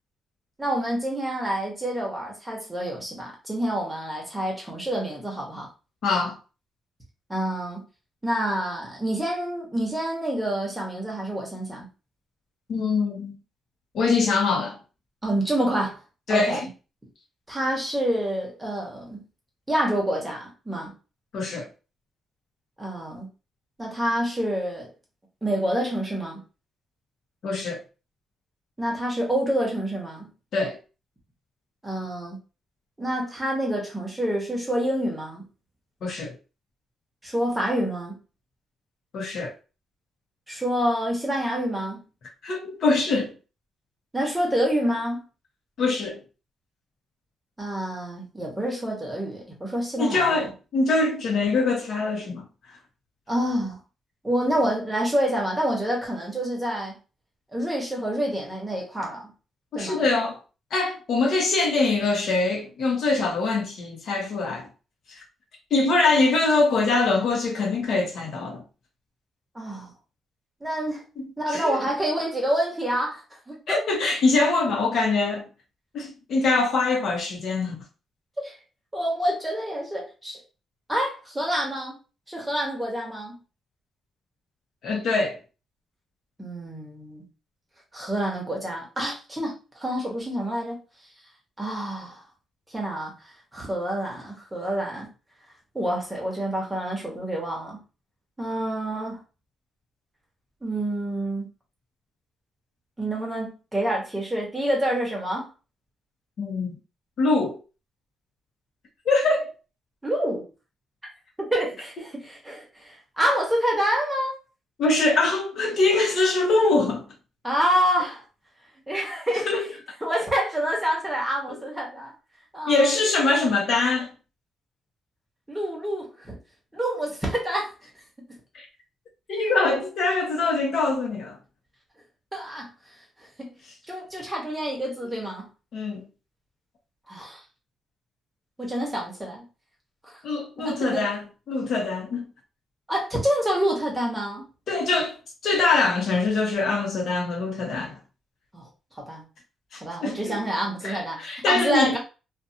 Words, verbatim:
那我们今天来接着玩猜词的游戏吧。今天我们来猜城市的名字，好不好？好，嗯，那你先，你先那个想名字，还是我先想？嗯，我已经想好了。哦，你这么快对，？OK，它是呃亚洲国家吗？不是，呃，那它是美国的城市吗？不是，那它是欧洲的城市吗？对，嗯，那它那个城市是说英语吗？不是，说法语吗？不是，说西班牙语吗？不是，那说德语吗？不是，啊、也不是说德语，也不是说西你就班牙语。你就只能一个个猜了是吗？啊、我那我来说一下吧，但我觉得可能就是在瑞士和瑞典那那一块儿了，不是的对吗？哟。哎，我们可以限定一个谁用最少的问题猜出来，你不然一个个国家轮过去肯定可以猜到的。啊、那那那我还可以问几个问题啊？你先问吧，我感觉应该要花一会儿时间的。我我觉得也是是，哎，荷兰吗？是荷兰的国家吗？呃，对，嗯，荷兰的国家啊，天呐，荷兰首都是什么来着？啊，天呐啊，荷兰，荷兰，哇塞，我居然把荷兰的首都给忘了。嗯嗯，你能不能给点儿提示？第一个字儿是什么？嗯，鹿，路，阿姆斯特丹不是啊，第一个字是鹿。啊！我现在只能想起来阿姆斯特丹。也是嗯，什么什么丹，路路路姆斯特丹。第一个和第三个字都已经告诉你了。中就差中间一个字，对吗？嗯，我真的想不起来。鹿鹿特丹，鹿特丹，啊，它真的叫鹿特丹吗？对，就最大两个城市就是阿姆斯特丹和鹿特丹。哦，好吧，好吧，我只想起来阿姆斯特丹，阿姆但斯特丹。是你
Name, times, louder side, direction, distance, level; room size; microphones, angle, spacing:
voice 1, 0.6-5.7 7.3-7.8 8.2-11.9 15.2-16.0 16.3-16.6 17.5-19.2 19.7-20.9 22.8-23.3 23.8-24.9 25.4-26.4 28.8-30.3 31.8-32.4 33.0-35.4 37.2-38.2 40.5-42.0 44.1-45.2 47.6-50.5 53.3-53.8 54.2-56.9 57.5-59.3 59.7-60.0 69.5-69.9 70.6-71.0 71.4-73.8 78.4-78.5 78.9-80.4 80.9-81.9 82.3-83.3 86.4-87.2 87.9-90.8 91.6-92.2 92.7-93.1 93.5-95.1 95.7-97.8 98.4-99.2 100.6-101.5 103.0-105.5 110.0-110.5 111.4-114.4 117.4-118.2 118.9-119.5 120.0-122.1 122.5-122.9 125.5-126.4 126.7-127.9 132.3-132.7 133.4-133.5 133.9-135.5 137.1-137.4 138.6-139.4 140.0-140.1 140.6-141.0 142.9-144.5 148.5-148.7 149.0-149.2 149.8-151.2 151.5-152.0, right 1 dB, 10° right, 1.0 m, -27 dB
voice 2, 6.0-6.4 12.7-13.4 13.9-14.8 16.3-16.7 21.3-21.7 27.4-27.8 30.5-30.8 36.0-36.3 39.1-39.5 42.4-43.3 45.8-46.2 50.0-52.5 59.7-60.4 60.7-64.7 65.1-65.2 65.7-68.6 71.2-71.8 73.7-75.5 75.9-77.8 84.8-85.4 106.4-106.7 107.2-107.6 109.0-109.5 114.8-117.1 119.5-119.7 121.5-121.6 122.6-124.1 128.5-128.7 129.3-131.4 135.7-136.0 140.2-141.2 141.5-142.3 144.7-145.2 145.4-148.0 149.7-150.4 150.8-152.0, left 3 dB, 65° left, 0.9 m, -23 dB
2.5 x 2.4 x 2.8 m
cardioid pair, 130°, 0 cm